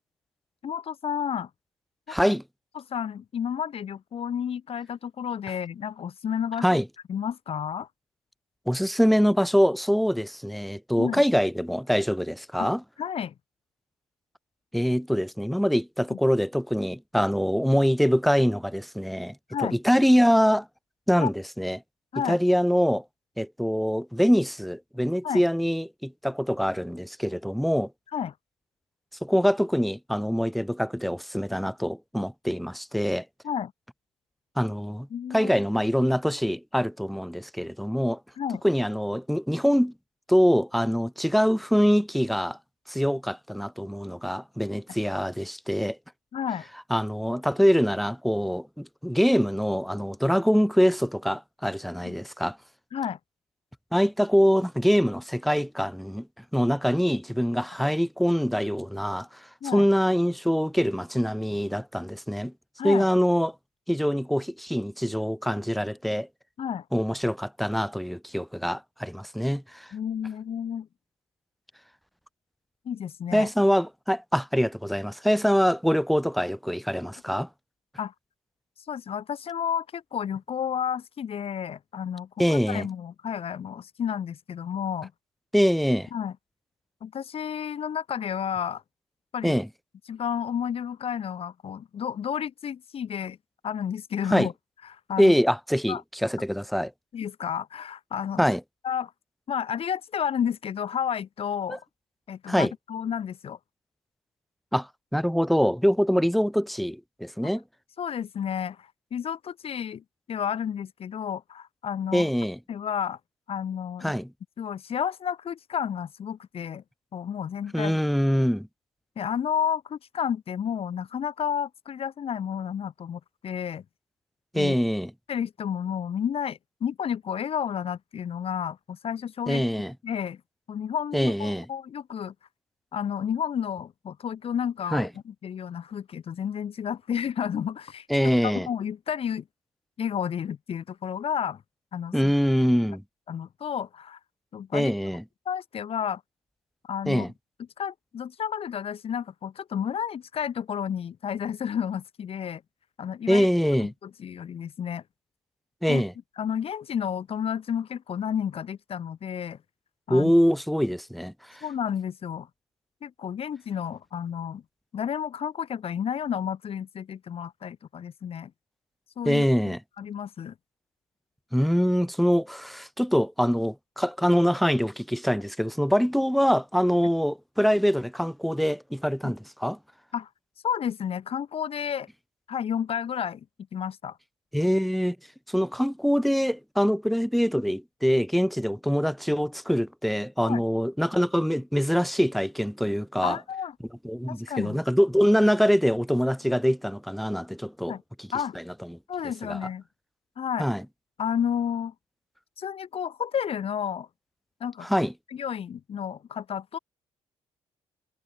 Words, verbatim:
橋本さん、橋はい。本さん、今まで旅行に行かれたところで、なんかおすすめの場所ってはい。ありますか？おすすめの場所、そうですね。えっと、はい。海外でも大丈夫ですあ、か？はい。えっとですね、今まで行ったところで特に、あの、思い出深いのがですね、えっと、はい。イタリアなんですね。イはい。タリアの、えっと、ベニス、ベネはい。ツィアに行ったことがあるんですけれども、はい。そこが特に、あの、思い出深くておすすめだなと思っていまして、はい。あの、うん、海外の、まあ、いろんな都市あると思うんですけれども、はい。特にあの、に日本とあの違う雰囲気が強かったなと思うのがベネツィアでして、はい。あの、例えるなら、こう、ゲームの、あの、ドラゴンクエストとかあるじゃないですか。はい。ああいったこう、なんかゲームの世界観の中に自分が入り込んだような、そはい。んな印象を受ける街並みだったんですね。それはい。があの、非常にこう、非非日常を感じられて、は面白かったなという記憶がありますね。い。えー、いいですね。林さんは、はい、あ、ありがとうございます。林さんはご旅行とかよく行かれますか？あ、そうです。私も結構旅行は好きで、あの、え国内え、も海外も好きなんですけども、ええ、はい。私の中では、やっぱりええ、一番思い出深いのが、こう、ど同率いちいであるんですけども、はい。あの、ええ、あ、ぜひあ、聞かせてください。いいですか？あの、それはい。が、まあ、ありがちではあるんですけど、ハワイと、えっと、はい。バリ島なんですよ。あ、なるほど。両方ともリゾート地ですね。そうですね。リゾート地ではあるんですけど、あえの、え、ハワイは、あの、はい。すごい幸せな空気感がすごくて、こうもう全う体ーん。で、あの空気感ってもうなかなか作り出せないものだなと思って、えで、え、来てる人ももうみんなニコニコ笑顔だなっていうのが、こう最初衝え撃え、で、こう日本えのえ、こうよく、あの、日本のこう東京なんかはい。を見てるような風景と全然違って、あの、え人がえ、もうゆったり笑顔でいるっていうところが、あの、うすごくあっーん。たのと、えバリ島にえ、関しては、あの、ええ、どっちかどちらかというと私なんかこうちょっと村に近いところに滞在するのが好きで、あの、いえわゆるえ、土地よりですね。で、ええ、あの、現地のお友達も結構何人かできたので、あの、おー、すごいですね。そうなんですよ。結構現地の、あの、誰も観光客がいないようなお祭りに連れて行ってもらったりとかですね。そえういうえ、あります。うーん、その、ちょっと、あの、か、可能な範囲でお聞きしたいんですけど、そのバリ島は、あの、プライベートで観光で行かれたんですか？あ、そうですね。観光で、はい、よんかいぐらい行きました。ええ、その観光で、あの、プライベートで行って、現地でお友達を作るって、あはい。の、なかなかめ、珍しい体験というあか、あ、だと思うんですけど、確かに。なんかど、どんな流れでお友達ができたのかな、なんてちょっはい。とお聞きしあ、たいなと思ったんそうでですが。すよね。はい。はい。あの、普通にこう、ホテルの、なんかこう、はい。従業員の方と、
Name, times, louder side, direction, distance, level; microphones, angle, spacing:
voice 1, 0.6-1.5 2.2-2.4 2.8-6.8 7.1-7.9 11.0-11.2 12.6-12.7 13.0-13.3 16.1-16.2 19.5-19.7 21.2-21.3 22.1-22.4 25.2-25.4 28.1-28.3 33.4-33.7 35.1-35.5 38.4-38.6 46.3-46.7 52.0-52.2 52.9-53.2 59.6-59.9 62.8-63.1 66.6-66.8 69.9-70.9 72.9-73.5 78.0-78.1 78.9-85.1 86.1-86.3 87.0-88.8 89.3-89.6 90.1-93.4 93.6-94.5 94.8-95.3 95.9-96.0 97.1-98.5 98.8-99.1 99.5-101.8 102.3-103.6 107.4-107.5 108.0-112.3 112.7-113.2 113.5-114.1 114.6-116.8 117.1-117.9 119.2-123.8 124.5-124.7 125.3-129.6 130.0-130.4 130.7-132.3 132.9-138.1 138.4-139.4 140.0-141.6 141.9-142.3 143.3-144.2 144.5-144.9 145.5-146.2 146.8-147.3 147.8-152.6 153.0-153.5 153.8-155.0 155.9-156.0 156.4-159.6 160.1-160.4 161.6-162.5 163.0-164.6 164.9-168.5 169.2-170.5 180.1-180.3 180.6-182.1 182.5-183.4 183.7-184.2 190.5-190.6 193.2-193.8 194.3-194.8 197.9-198.0 198.3-198.6 199.1-199.8 200.4-200.7 201.2-201.9 202.6-204.1 204.6-206.8, left 8 dB, 55° left, 2.1 m, -31 dB
voice 2, 2.1-2.4 6.6-6.8 8.7-12.8 14.7-19.3 19.6-20.7 21.1-21.8 22.3-23.0 23.4-27.9 29.2-33.2 34.6-35.1 35.3-38.2 38.6-39.9 40.3-42.6 42.9-46.0 46.9-52.6 53.9-56.3 56.5-59.3 59.7-62.5 62.8-63.5 63.9-66.3 66.9-69.9 73.3-77.5 82.4-82.9 85.5-86.1 89.4-89.7 94.3-94.5 95.2-96.9 98.4-98.6 101.7-101.8 102.5-102.7 104.7-107.6 112.1-112.6 114.0-114.3 117.7-118.7 124.5-125.1 129.5-129.9 131.1-131.7 134.9-135.1 138.1-138.7 142.1-143.0 144.7-145.2 147.1-147.3 153.3-153.9 155.8-156.1 160.1-161.6 169.2-169.8 171.5-179.8 184.5-185.2 185.5-193.4 194.0-198.3 199.4-199.6 200.6-200.8 204.8-205.1, equal, ahead, 3.1 m, -24 dB
supercardioid pair, 60°, 12 cm